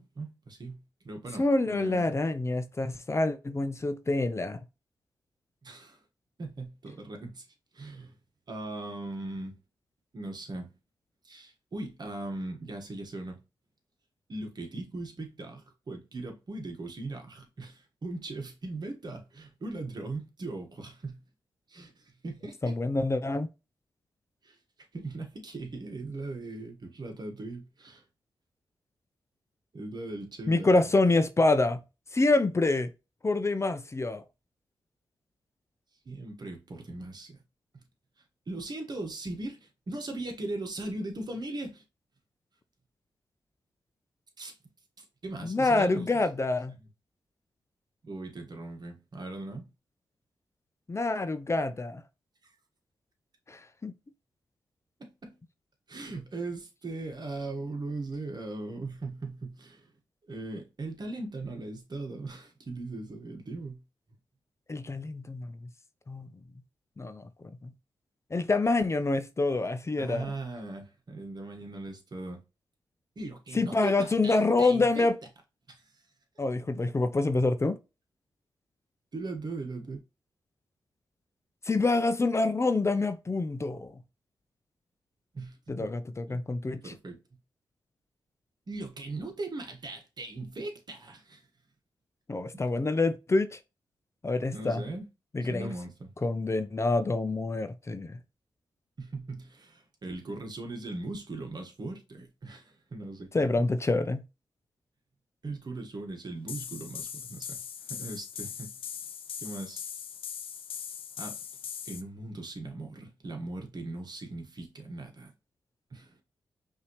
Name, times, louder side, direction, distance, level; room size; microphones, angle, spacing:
voice 1, 0.0-2.1 5.6-6.0 6.4-7.4 7.7-8.1 8.5-9.6 10.1-10.7 11.2-13.4 14.3-21.2 21.7-22.7 24.4-24.5 24.9-28.0 29.7-30.9 36.0-37.4 38.5-41.8 44.4-44.5 45.0-46.1 46.8-46.9 48.0-49.7 55.0-55.4 55.9-59.9 60.3-63.8 70.0-72.4 73.1-75.1 75.7-75.8 79.1-80.0 85.3-85.9 86.3-86.4 86.7-87.2 88.7-91.4 92.5-92.6 94.5-95.1 95.5-96.1 99.0-103.3 103.6-103.7 105.4-107.6 107.9-108.7 109.4-109.8 111.2-111.4 111.9-115.3 115.9-116.2, right 2 dB, 50° right, 1.4 m, -39 dB
voice 2, 1.4-4.6 22.6-23.5 30.5-31.8 32.1-32.9 33.2-34.2 45.4-46.8 50.9-52.0 53.5-53.9 64.7-65.5 66.1-66.3 67.0-67.2 67.6-67.7 68.3-70.3 73.5-75.2 76.4-77.8 81.7-83.9 85.7-86.9 92.3-93.6 94.2-94.8 95.3-95.7 96.2-98.2 103.3-104.2, left 2 dB, 30° left, 0.6 m, -26 dB
sound 1, 106.5-112.0, left 8 dB, 80° left, 0.5 m, -40 dB
5.5 x 2.8 x 3.0 m
cardioid pair, 50°, 9 cm